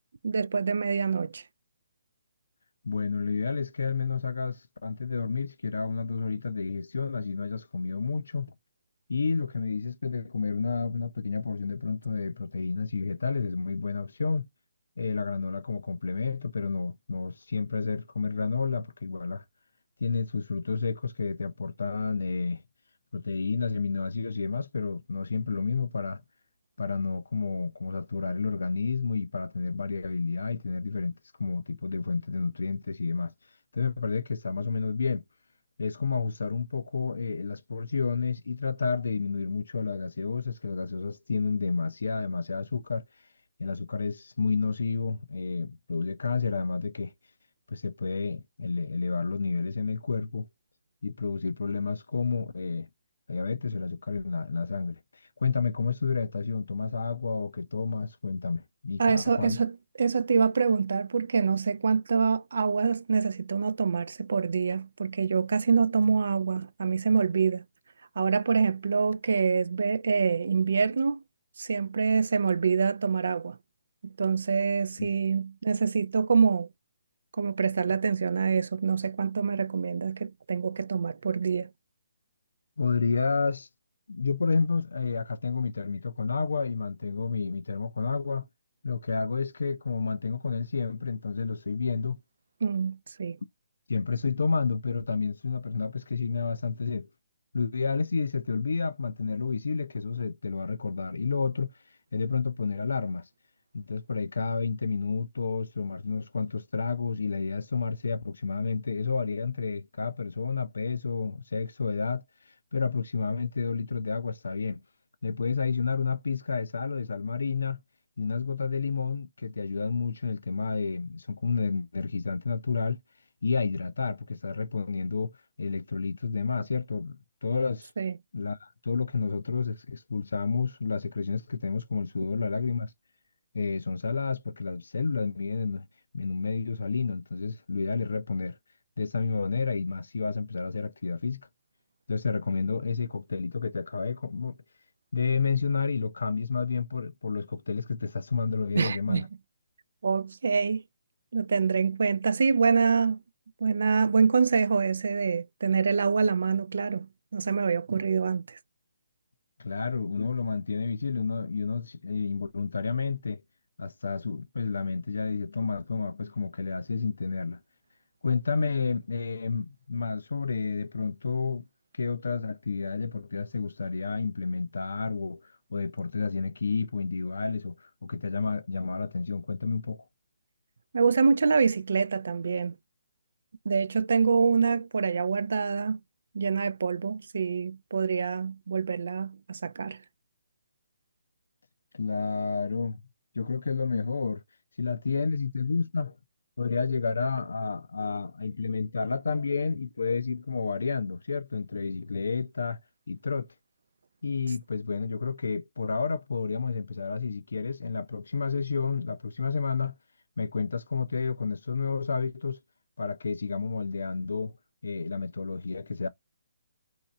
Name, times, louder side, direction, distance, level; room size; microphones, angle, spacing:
voice 1, 0.2-1.4 59.0-67.6 68.2-71.2 71.6-73.6 74.0-76.7 77.4-81.7 92.6-93.4 128.0-128.1 148.8-149.3 150.0-150.8 151.3-153.2 153.6-158.6 180.9-182.7 183.7-186.0 186.3-190.0, right 5 dB, 70° right, 0.3 m, -26 dB
voice 2, 2.8-8.5 9.1-14.5 15.0-19.4 20.0-22.6 23.1-26.2 26.8-31.1 31.4-33.3 33.7-35.2 35.8-43.0 43.6-47.1 47.7-50.5 51.0-52.9 53.3-59.6 75.0-75.1 82.8-83.7 84.1-88.5 88.8-92.2 93.9-97.1 97.5-101.7 102.1-103.3 103.7-112.2 112.7-114.8 115.2-117.8 118.2-123.0 123.4-125.3 125.6-127.9 128.3-132.9 133.5-135.9 136.1-138.6 139.0-141.5 142.1-144.6 145.1-149.3 159.6-163.4 163.8-167.6 168.2-171.6 171.9-180.0 191.9-193.0 193.3-194.4 194.8-196.2 196.6-202.8 203.1-203.5 204.2-209.9 210.4-212.6 213.0-214.6 214.8-216.1, left 4 dB, 80° left, 0.5 m, -30 dB
2.7 x 2.4 x 4.1 m
hypercardioid pair, 155°, 0 cm